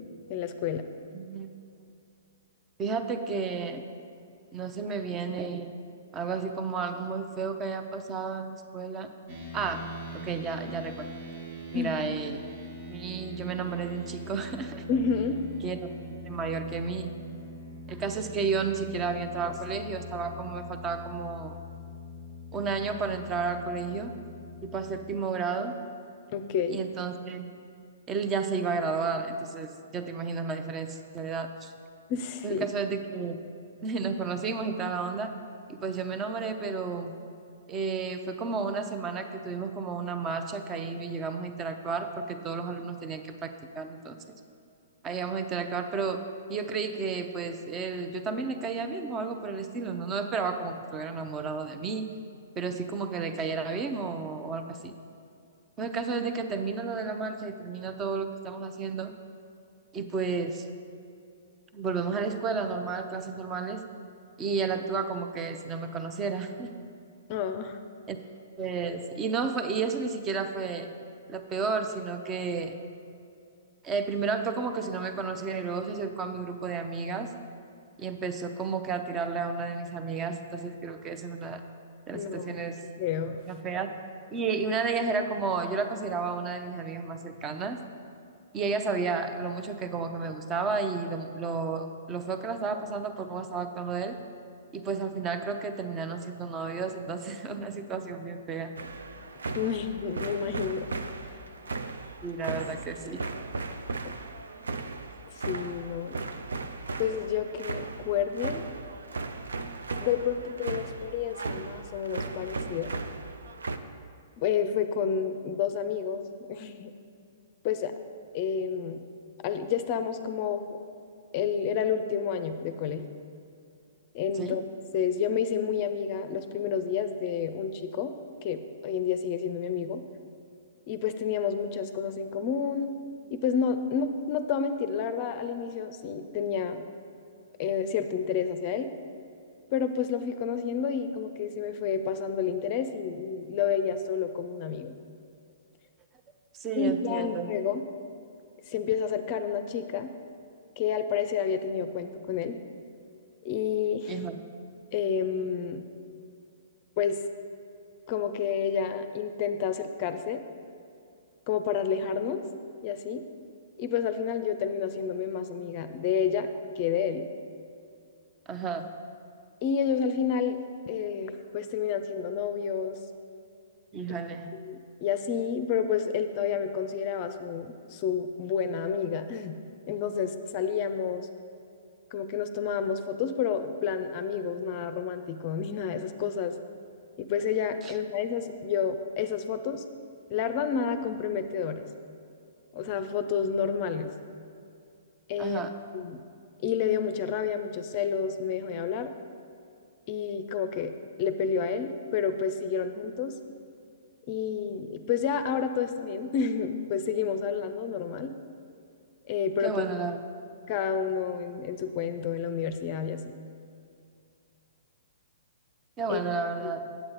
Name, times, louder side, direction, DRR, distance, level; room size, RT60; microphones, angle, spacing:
voice 1, 0.3-0.8 11.7-12.0 14.9-15.4 26.3-26.8 32.1-32.7 67.3-67.8 82.1-83.4 99.5-100.9 101.2-101.4 105.5-106.2 107.0-108.7 110.0-112.9 114.4-116.9 117.6-117.9 118.3-119.0 119.4-120.8 121.3-123.1 124.1-124.6 124.9-128.1 128.4-130.0 130.9-132.9 133.3-136.8 137.6-138.9 139.7-145.0 146.8-147.8 148.7-150.1 150.8-152.6 153.4-154.2 154.9-155.8 157.0-157.2 158.1-160.4 161.5-162.4 162.8-163.2 163.8-166.5 166.8-167.2 169.6-170.6 170.9-173.0 174.5-179.6 179.9-181.3 182.1-186.5 187.2-189.8 190.3-191.8 192.7-194.1 195.3-195.6 195.9-196.2 196.6-199.1 200.1-200.9 201.2-203.4 204.3-208.3 209.3-209.8 210.7-213.3 216.1-216.2 216.6-216.8, left 7 dB, 40° left, 9 dB, 0.5 m, -30 dB
voice 2, 1.1-1.5 2.8-3.8 4.5-5.7 6.1-9.1 9.5-9.8 10.2-11.1 11.7-12.4 12.9-14.8 15.6-15.9 16.2-17.1 17.9-21.5 22.5-24.2 24.6-25.8 26.7-27.5 28.1-31.7 32.4-33.4 33.8-35.3 35.7-37.1 37.7-44.2 45.0-46.2 46.5-52.1 52.6-54.9 55.8-59.1 59.9-60.6 61.7-63.8 64.4-66.7 68.1-68.2 68.6-70.9 71.3-72.8 73.8-77.3 78.0-81.6 82.1-82.8 83.5-83.9 84.3-87.8 88.5-94.2 94.7-98.7 102.2-103.2 124.4-124.6 146.6-147.5 154.1-154.4 168.5-168.9 173.9-174.5 187.8-187.9 195.4-195.7 209.6-210.2 216.0-216.8, right 5 dB, 25° right, 7 dB, 0.6 m, -32 dB
sound 1, 9.3-25.1, left 1 dB, 55° right, 1.6 m, -42 dB
sound 2, 98.8-113.8, right 3 dB, 80° right, 0.5 m, -37 dB
8.8 x 8.0 x 4.0 m, 2.5 s
hypercardioid pair, 120°, 0 cm